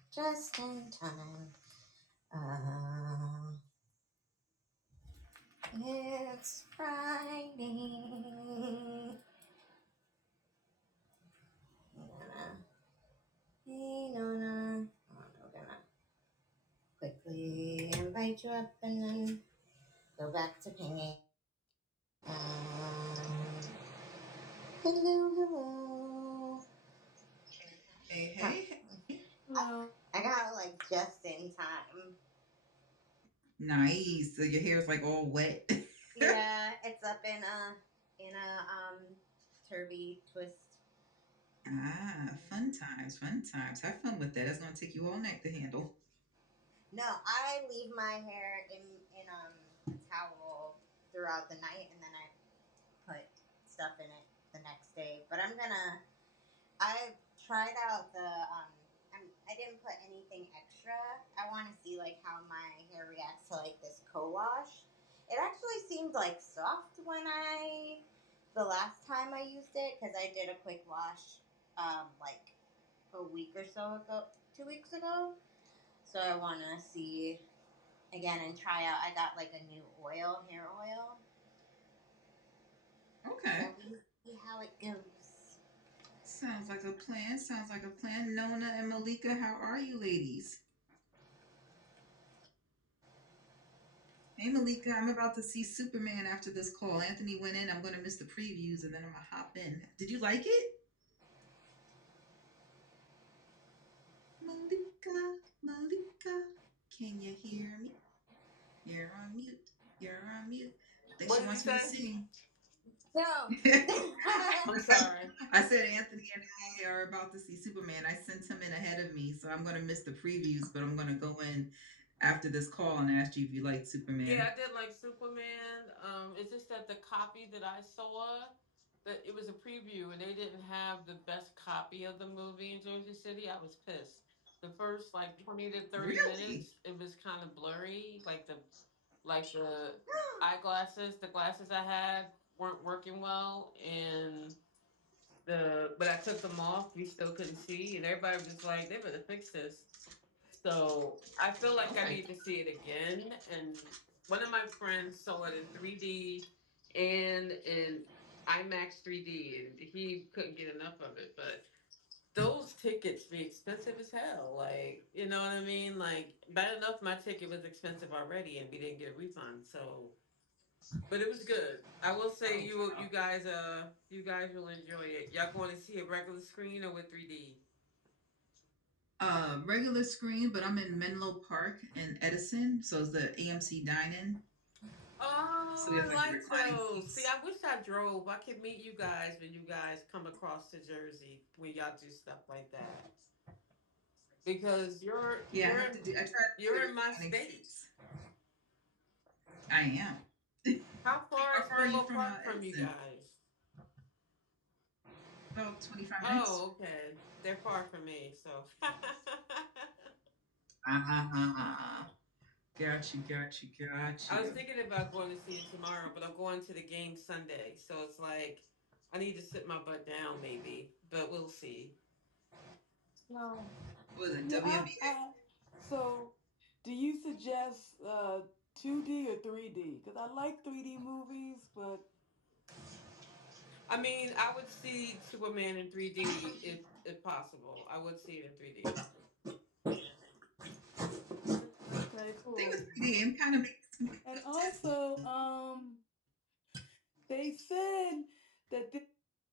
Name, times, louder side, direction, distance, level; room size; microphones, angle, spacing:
voice 1, 0.1-1.9 2.3-3.6 5.3-9.8 11.9-12.6 13.7-15.8 17.0-19.4 19.9-21.2 22.2-28.1 28.4-28.5 28.9-29.0 29.5-29.7 30.1-32.1 36.2-37.8 38.2-39.2 39.6-40.5 42.3-42.5 46.9-50.7 51.1-52.3 53.1-53.2 53.8-54.2 54.5-56.0 56.8-58.9 59.1-68.0 68.5-71.4 71.8-72.4 73.1-74.2 74.5-83.3 83.6-84.0 84.2-86.4 91.1-92.5 93.0-94.4 101.2-104.7 108.3-109.3 109.8-110.5 111.1-111.2 113.1-113.5 113.9-114.7 138.2-138.3 140.1-140.4 145.3-145.4 152.8-152.9 155.4-155.9 158.3-158.5 162.4-162.5 163.7-164.0 167.9-168.1 170.9-171.1 175.5-175.6 181.9-182.0 184.8-185.2 185.8-186.0 192.8-193.0 195.2-195.6 198.0-198.3 199.5-199.7 205.0-206.1 207.2-207.9 208.9-209.1 212.7-213.3 214.2-214.3 215.0-215.9 220.3-220.8 222.5-222.7 223.5-224.6 225.7-225.9 228.9-229.0 232.7-233.9 234.9-235.3 236.2-237.0 238.8-239.5 239.8-240.3 240.6-242.4 243.0-243.1 244.1-244.2, right 2 dB, 15° right, 0.7 m, -42 dB
voice 2, 28.0-28.6 29.1-29.3 33.6-36.3 41.6-45.8 83.2-83.7 86.3-90.6 94.4-100.6 104.4-105.3 105.6-106.0 106.2-106.5 107.0-107.9 108.8-109.5 110.0-110.7 111.2-112.2 113.6-113.8 114.2-115.0 115.5-124.4 136.0-136.6 151.8-152.1 172.5-173.0 179.2-184.4 185.9-186.7 195.5-197.3 199.7-200.2 200.6-200.8 201.5-202.9 205.5-206.4 210.8-212.1 212.8-214.6 224.2-225.1 242.6-243.7 244.0-244.1 244.6-244.7 245.2-245.3, right 1 dB, 80° right, 0.8 m, -36 dB
voice 3, 29.5-29.9 223.3-223.7 224.4-225.3 225.8-226.3 226.8-228.5 228.8-232.0 241.9-242.9 244.3-246.0 247.3-249.0, left 2 dB, 30° left, 0.4 m, -40 dB
voice 4, 111.3-111.9 114.7-115.2 124.1-128.5 129.1-134.1 134.6-136.5 136.8-138.6 139.2-140.0 140.4-142.3 142.6-144.5 145.5-149.8 150.6-153.9 154.3-156.4 156.9-158.1 158.5-161.6 162.3-170.1 170.8-177.6 185.2-193.0 194.5-196.0 196.6-197.7 201.0-203.2 206.2-210.1 214.3-218.5 219.1-221.9 233.9-236.8 237.0-238.9, left 4 dB, 85° left, 0.6 m, -39 dB
3.7 x 2.2 x 2.5 m
head